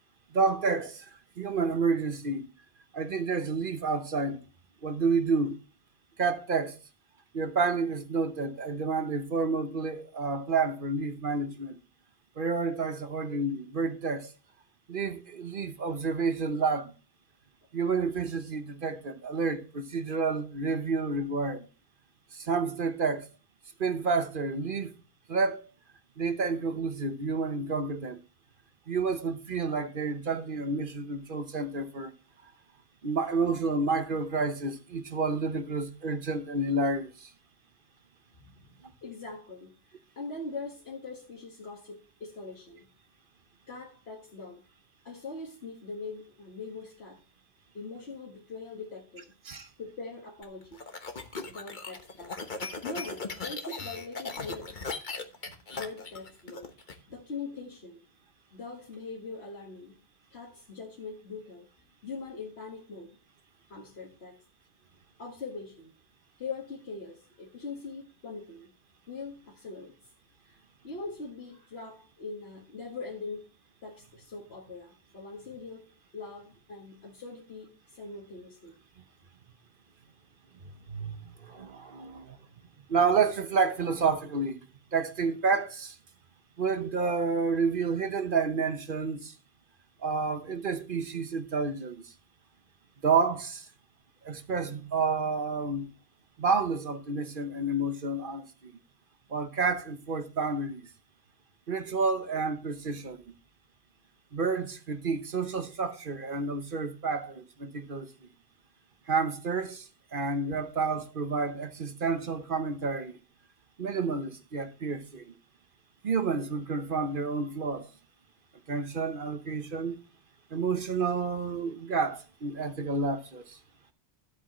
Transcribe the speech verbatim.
Dog text, human emergency. I think there's a leaf outside. What do we do? Cat text, your panic is noted. I demand a formal pla- uh, plan for leaf management. Prioritize accordingly. Bird text, leaf, leaf observation lab. Human efficiency detected. Alert, procedural review required. Hamster text, spin faster. Leaf, threat, data inconclusive. Human incompetent. Humans would feel like they're juggling a mission control center for mi- emotional micro crisis, each one ludicrous, urgent, and hilarious. Exactly. And then there's interspecies gossip escalation. Cat text dog. I saw you sniff the neigh- uh, neighbor's cat. Emotional betrayal detected. Prepare apology. Dog text dog. No, friendship violated alert. Bird text bird. Documentation. Dog's behavior alarming. Cat's judgment brutal. Human in panic mode. Hamster text. Observation. Hierarchy chaos. Efficiency plummeting. Wheel accelerates. Humans would be trapped in a never ending text soap opera, balancing guilt, love, and absurdity simultaneously. Now let's reflect philosophically. Texting pets would uh, reveal hidden dimensions of interspecies intelligence. Dogs express um, boundless optimism and emotional honesty, while cats enforce boundaries, ritual, and precision. Birds critique social structure and observe patterns meticulously. Hamsters and reptiles provide existential commentary, minimalist yet piercing. Humans would confront their own flaws, attention allocation, emotional gaps, and ethical lapses.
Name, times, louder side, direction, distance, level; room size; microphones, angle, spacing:
voice 1, 0.3-1.0 1.4-2.5 2.9-4.4 4.8-5.6 6.2-6.8 7.3-11.8 12.4-14.3 14.9-16.9 17.7-21.7 22.3-23.3 23.8-24.9 25.3-25.7 26.2-28.2 28.9-32.1 33.0-37.3 49.5-49.7 80.9-82.4 82.9-84.6 84.9-85.9 86.6-89.3 90.0-92.0 93.0-93.7 94.2-95.9 96.4-98.7 99.3-100.8 101.7-103.2 104.3-108.1 109.1-113.2 113.8-115.3 116.0-117.9 118.7-120.0 120.5-123.6, right 4 dB, 55° right, 1.2 m, -30 dB
voice 2, 38.4-38.7 39.0-42.9 43.7-44.6 45.0-47.2 47.7-49.3 49.8-50.8 51.4-52.4 52.8-54.8 55.5-56.7 57.1-58.0 58.5-60.0 60.3-61.7 62.0-63.1 63.7-64.4 65.2-65.9 66.4-68.7 69.1-70.0 70.4-70.6 70.8-73.5 73.8-78.8, left 4 dB, 80° left, 2.0 m, -42 dB
sound 1, 50.4-56.9, left 3 dB, 50° left, 1.3 m, -38 dB
13.0 x 8.2 x 3.1 m
omnidirectional pair, 1.1 m